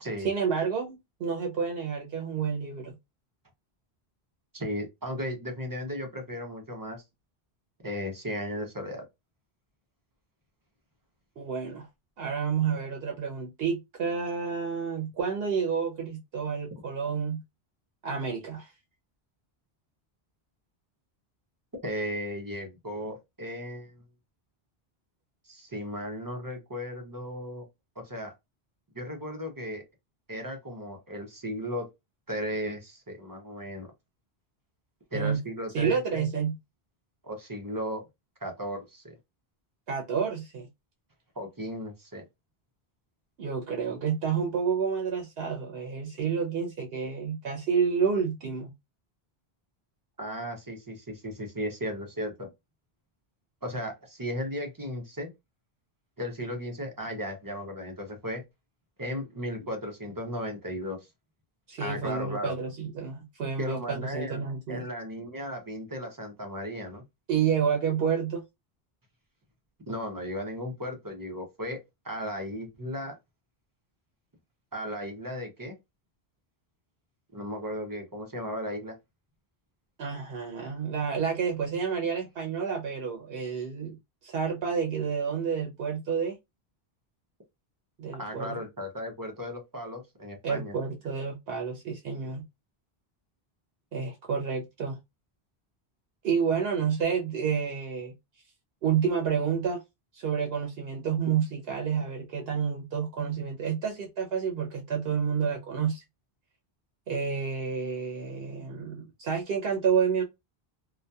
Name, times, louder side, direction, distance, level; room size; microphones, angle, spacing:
voice 1, 0.2-2.9 11.4-11.9 12.2-17.4 18.0-18.7 35.1-35.4 35.7-36.6 39.9-40.7 43.4-48.7 61.7-64.8 67.3-68.4 80.0-84.0 84.2-86.3 88.0-88.6 90.4-92.4 93.9-95.0 96.2-98.1 98.8-99.8 100.1-106.0 107.1-110.2, right 6 dB, 70° right, 0.8 m, -29 dB
voice 2, 4.5-7.0 7.8-9.0 21.8-24.0 25.5-27.7 28.0-28.3 28.9-29.8 30.3-31.9 32.3-33.9 35.1-36.3 37.2-38.0 38.4-39.1 41.4-42.2 50.2-52.5 53.6-55.3 56.2-58.4 59.0-61.0 61.8-62.5 63.6-64.4 64.7-67.0 69.9-73.1 74.7-75.7 77.3-78.9 88.2-90.7, equal, 30° right, 0.4 m, -35 dB
2.7 x 2.2 x 2.2 m
omnidirectional pair, 1.1 m